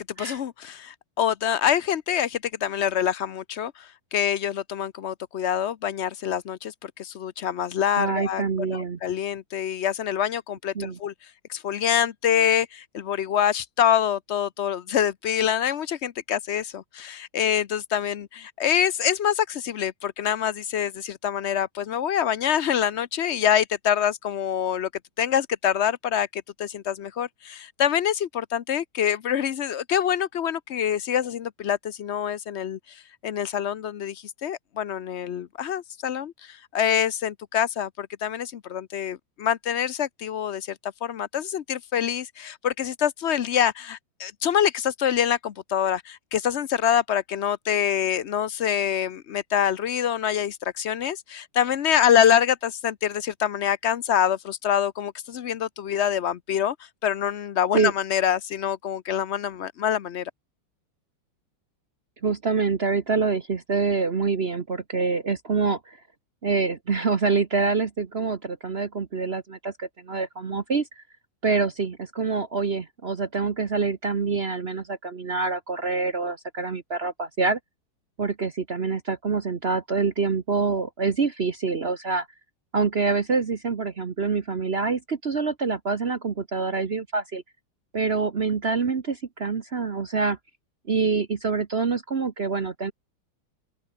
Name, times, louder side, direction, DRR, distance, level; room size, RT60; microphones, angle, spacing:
voice 1, 0.2-8.4 8.7-24.9 25.2-60.3, left 9 dB, 60° left, 0.7 m, -25 dB
voice 2, 8.0-9.0 10.7-11.0 57.7-57.9 62.2-66.0 66.4-71.0 71.4-77.6 78.2-82.3 82.7-87.4 87.9-90.4 90.9-92.9, right 4 dB, 40° right, 1.1 m, -26 dB
open air
omnidirectional pair, 2.0 m